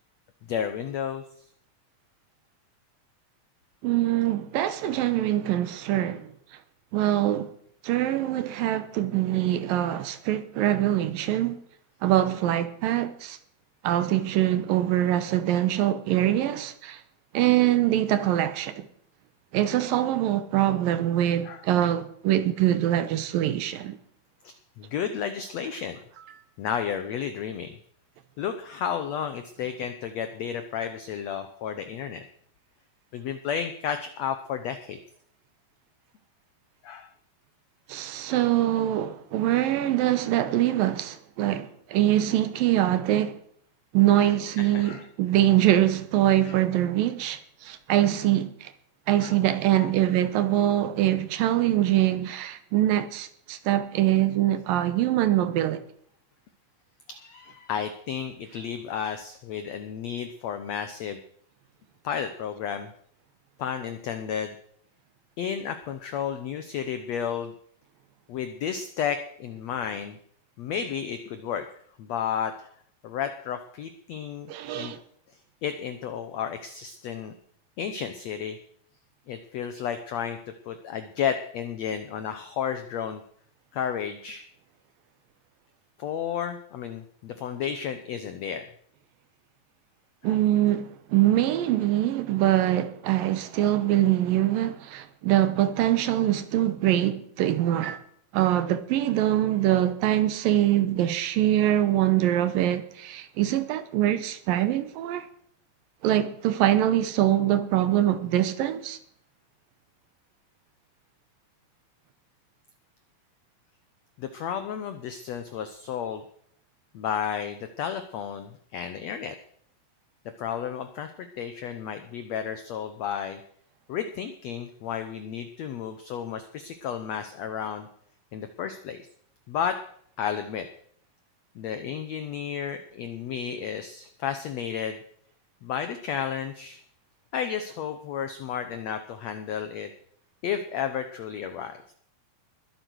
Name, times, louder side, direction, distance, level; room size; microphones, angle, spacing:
voice 1, 0.5-1.2 21.4-21.6 24.4-26.0 26.6-27.8 28.4-32.3 33.1-35.0 36.8-37.1 44.2-45.1 46.4-46.5 49.2-49.4 49.7-49.9 57.1-61.2 62.0-62.9 63.6-64.6 65.4-67.5 68.3-70.2 70.6-71.6 72.0-72.7 73.0-74.9 75.6-77.3 77.8-78.6 79.3-83.2 83.7-84.4 86.0-88.7 90.2-90.4 114.2-116.2 116.9-119.3 120.4-123.4 123.9-127.9 128.3-129.1 129.5-129.8 130.2-130.7 131.5-135.0 135.6-136.8 137.3-139.9 140.4-141.9, left 8 dB, 80° left, 1.5 m, -32 dB
voice 2, 3.8-6.3 6.9-7.5 7.8-11.6 12.0-13.4 13.8-17.0 17.3-18.9 19.5-24.0 37.9-43.4 43.9-48.7 49.1-55.8 74.5-75.0 90.2-98.0 98.3-105.3 106.0-109.0, right 13 dB, 75° right, 2.6 m, -24 dB
21.5 x 8.2 x 6.3 m
omnidirectional pair, 4.2 m